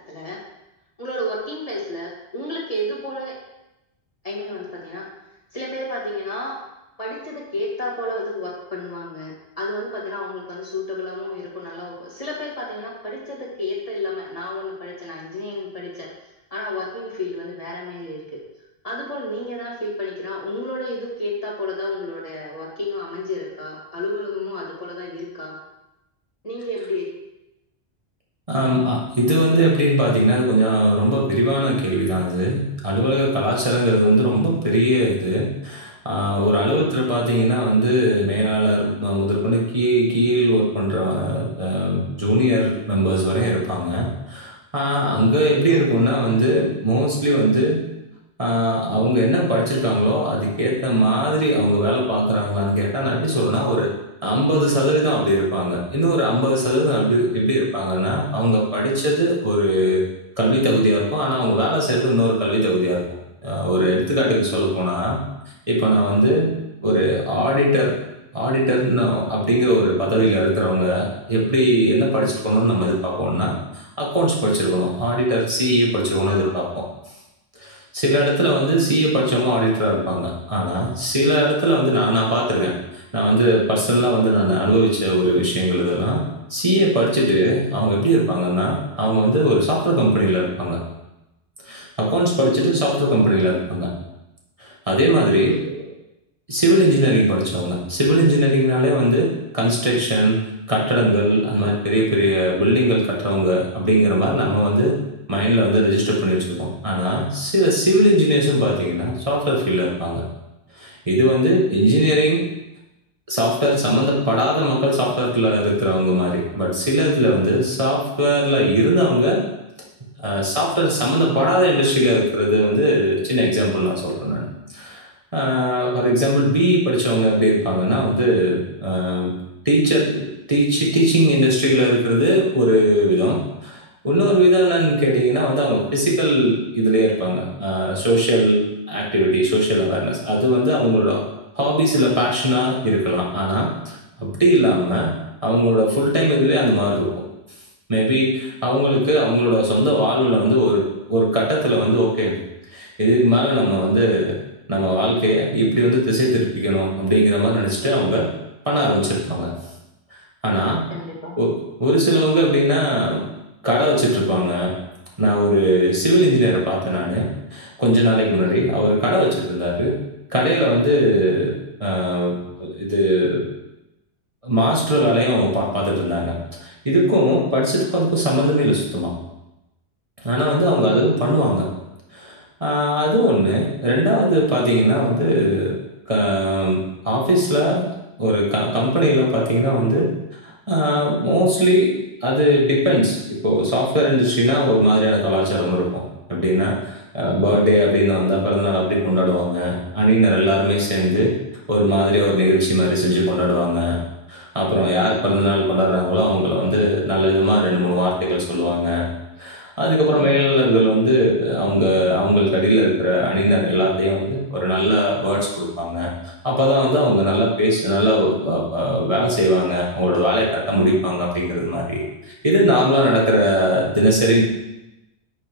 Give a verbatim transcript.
அதுல உங்களோட வொர்க்கிங் பிளேஸ்ல உங்களுக்கு எது போல ஐ மீன் வந்து பாத்தீங்கன்னா, சில பேர் பாத்தீங்கன்னா, படிச்சதுக்கு ஏத்தா போல வந்து வொர்க் பண்ணுவாங்க. அது வந்து பாத்தீங்கன்னா, அவங்களுக்கு வந்து சூட்டபிளாவும் இருக்கும். நல்லா இருக்கும். சில பேர் பாத்தீங்கன்னா, படிச்சதுக்கு ஏத்த இல்லாம, நான் ஒண்ணு படிச்சேன். நான் இன்ஜினியரிங் படிச்சேன். ஆனா வொர்க்கிங் ஃபீல்ட் வந்து வேற மாரி இருக்கு. அதுபோல நீங்க எதனா ஃபீல் பண்ணிக்கிறா, உங்களோட இதுக்கு ஏத்தா போல தான் உங்களோட வொர்க்கிங்கும் அமைஞ்சிருக்கா? அலுவலகமும் அது போல தான் இருக்கா? நீங்க எப்படி? ஆம். அ இது வந்து எப்படின்னு பார்த்தீங்கன்னா, அது கொஞ்சம் ரொம்ப விரிவான கேள்வி தான் இது. அலுவலக கலாச்சாரங்கிறது வந்து ரொம்ப பெரிய இது. ஆ ஒரு அலுவலகத்தில பார்த்தீங்கன்னா வந்து, மேலாளர் ம முதற்கொண்டு கீ கீழ் ஒர்க் பண்ற அ ஜூனியர் மெம்பர்ஸ் வரையும் இருப்பாங்க. ஆ அங்க எப்படி இருக்கும்னா வந்து, மோஸ்ட்லி வந்து ஆ அவங்க என்ன படிச்சிருக்காங்களோ, அதுக்கேத்த மாதிரி அவங்க வேலை பார்க்குறாங்களான்னு கேட்டா, நான் எப்படி சொல்றேன்னா, ஒரு ஐம்பது சதவீதம் அப்படி இருப்பாங்க. இன்னும் ஒரு ஐம்பது சதவீதம் எப்படி எப்படி இருப்பாங்கன்னா, அவங்க படிச்சது ஒரு கல்வி தகுதியா இருக்கும். ஆனா, அவங்க வேலை செய்றது இன்னொரு கல்வி தகுதியா இருக்கும். அ ஒரு எடுத்துக்காட்டுக்கு சொல்லப்போனா, இப்ப நான் வந்து ஒரு ஆடிட்டர் ஆடிட்டர்ன்னு அப்படிங்கிற ஒரு பதவியில இருக்கிறவங்க, எப்படி என்ன படிச்சிருக்கணும்னு நம்ம எதிர்பார்ப்போம்னா, அக்கவுண்ட்ஸ் படிச்சிருக்கணும். ஆடிட்டர் சிஏ படிச்சிருக்கணும்னு எதிர்பார்ப்போம். சில இடத்துல வந்து சிஏ படிச்சவங்க ஆடிட்டரா இருப்பாங்க. ஆனா, சில இடத்துல வந்து நான் நான் பார்த்துருக்கேன். நான் வந்து பர்சனலா வந்து நான் அனுபவிச்ச ஒரு விஷயங்கள் இதெல்லாம். சிஏ படிச்சுட்டு அவங்க எப்படி இருப்பாங்கன்னா, அவங்க வந்து ஒரு சாஃப்ட்வேர் கம்பெனில இருப்பாங்க. அக்கவுண்ட்ஸ் படிச்சுட்டு சாஃப்ட்வேர் கம்பெனில இருப்பாங்க. அதே மாதிரி சிவில் இன்ஜினியரிங் படிச்சவங்க. சிவில் இன்ஜினியரிங்னாலே வந்து கன்ஸ்ட்ரக்ஷன், கட்டடங்கள், அந்த மாரி பெரிய பெரிய பில்டிங்கள் கட்டுறவங்க அப்படிங்கிற மாரி நம்ம வந்து மைண்ட்ல வந்து ரெஜிஸ்டர் பண்ணி வச்சிருப்போம். ஆனா, சில சிவில் இன்ஜினியர்ஸும் பார்த்தீங்கன்னா, சாஃப்ட்வேர் ஃபீல்ட்ல இருப்பாங்க. இது வந்து இன்ஜினியரிங், சாஃப்ட்வேர் சம்மந்தப்படாத மக்கள் சாஃப்ட்வேர்ல இருக்கிறவங்க மாரி. பட் சில இதுல வந்து சாஃப்ட்வேர்ல இருந்தவங்க, அ சாஃப்ட்வேர் சம்மந்தப்படாத இண்டஸ்ட்ரியில இருக்கிறது வந்து சின்ன எக்ஸாம்பிள் நான் சொல்றேன் நானு. ஆ ஃபார் எக்ஸாம்பிள் பிஇ படிச்சவங்க எப்படி இருப்பாங்கன்னா வந்து, அ டீச்சர் டீச் டீச்சிங் இண்டஸ்ட்ரியில இருக்கிறது ஒரு விதம். இன்னொரு விதம் என்னன்னு கேட்டீங்கன்னா வந்து, அவங்க பிசிக்கல் இதுலயே இருப்பாங்க. அ சோசியல் ஆக்டிவிட்டி, சோசியல் அவேர்னஸ் அது வந்து அவங்களோட ஹாபீஸ் இல்ல பேஷனா இருக்கலாம். ஆனா, அப்படி இல்லாம அவங்களோட ஃபுல் டைம் இதுவே அந்த மாரி இருக்கும். மேபி அவங்களுக்கு அவங்களோட சொந்த வாழ்வுல வந்து ஒரு ஒரு கட்டத்தில வந்து ஓகே. இதுக்கு மேல நம்ம வந்து நம்ம வாழ்க்கைய இப்படி வந்து திசை திருப்பிக்கணும் அப்படிங்கிற மாரி நெனச்சுட்டு அவங்க பண்ண ஆரம்பிச்சிருப்பாங்க. ஆனா, கண்டிப்பா. ஒ ஒரு சிலவங்க எப்படின்னா, கடை வச்சுட்டுருப்பாங்க. நான் ஒரு சிவில் இன்ஜினியர பார்த்தேன் நானு. கொஞ்ச நாளைக்கு முன்னாடி. அவரு கடை வச்சுட்டுருந்தாரு. கடையில வந்து அ இது மாஸ்டர் வேலையும் பா பார்த்துட்டு இருந்தாங்க. இதுக்கும் படிச்சதுக்கும் அதுக்கும் சம்மந்தமே இல்ல சுத்தமா. ஆனா வந்து அவங்க அது பண்ணுவாங்க. ஆ அது ஒண்ணு. இரண்டாவது பார்த்தீங்கன்னா வந்து, க ஆஃபீஸ்ல ஒரு க கம்பெனில பார்த்தீங்கன்னா வந்து, ஆ மோஸ்ட்லி அது டிபெண்ட்ஸ். இப்போ சாஃப்ட்வேர் இண்டஸ்ட்ரினா ஒரு மாதிரியான கலாச்சாரம் இருக்கும். எப்படின்னா, அ பர்த்டே அப்படின்னு வந்தா, பிறந்தநாள் அப்படி கொண்டாடுவாங்க. அணியினர் எல்லாருமே சேர்ந்து ஒரு மாதிரி ஒரு நிகழ்ச்சி மாரி செஞ்சு கொண்டாடுவாங்க. அப்புறம் யார் பிறந்தநாள் கொண்டாடுறாங்களோ, அவங்கள வந்து நல்ல விதமா ரெண்டு, மூணு வார்த்தைகள் சொல்லுவாங்க. அதுக்கப்புறம் மேலாளர்கள் வந்து அவங்க அவங்களுக்கு அடியில இருக்கிற அணியினர் எல்லாத்தையும் வந்து ஒரு நல்ல வேர்ட்ஸ் குடுப்பாங்க. அப்பதான் வந்து அவங்க நல்லா பேச நல்லா அ ப வேலை செய்வாங்க. அவங்களோட வேலைய கரெக்ட்டா முடிப்பாங்க அப்படிங்கிறது மாரி. இது நார்மலா நடக்கிற தினசரி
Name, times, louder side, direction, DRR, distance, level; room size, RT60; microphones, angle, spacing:
voice 1, 0.1-0.4 1.0-3.3 4.2-5.1 5.5-6.5 7.0-16.1 16.5-18.4 18.8-25.6 26.4-27.1 36.7-37.0 45.4-45.8 57.2-57.4 64.6-64.7 76.2-76.5 87.3-87.5 95.5-95.7 111.5-111.7 134.6-134.8 160.9-161.4 168.4-168.7 180.8-181.2 197.2-197.4 204.9-205.2 210.1-210.4, left 2 dB, 30° left, -4 dB, 2.1 m, -31 dB
voice 2, 28.5-47.8 48.4-53.9 54.2-60.0 60.4-63.0 63.4-65.2 65.7-66.5 66.8-68.0 68.3-76.8 77.6-86.2 86.5-90.8 91.7-93.9 94.6-95.6 96.5-99.3 99.5-104.9 105.3-110.2 110.8-112.5 113.3-119.4 120.2-124.5 124.7-125.1 125.3-129.3 129.6-141.2 141.5-145.1 145.4-147.1 147.9-150.8 151.1-152.3 152.7-154.3 154.7-158.3 158.6-159.5 160.4-160.9 161.4-161.5 161.8-163.2 163.6-164.7 165.2-169.9 170.3-171.5 171.8-173.4 174.4-176.3 176.6-179.1 180.2-181.6 182.1-185.7 186.1-187.9 188.2-190.1 190.4-191.9 192.2-196.0 196.3-201.3 201.7-204.0 204.3-209.1 209.4-222.0 222.4-224.4, equal, 30° right, -3 dB, 1.6 m, -19 dB
11.0 x 6.6 x 3.6 m, 0.92 s
omnidirectional pair, 1.1 m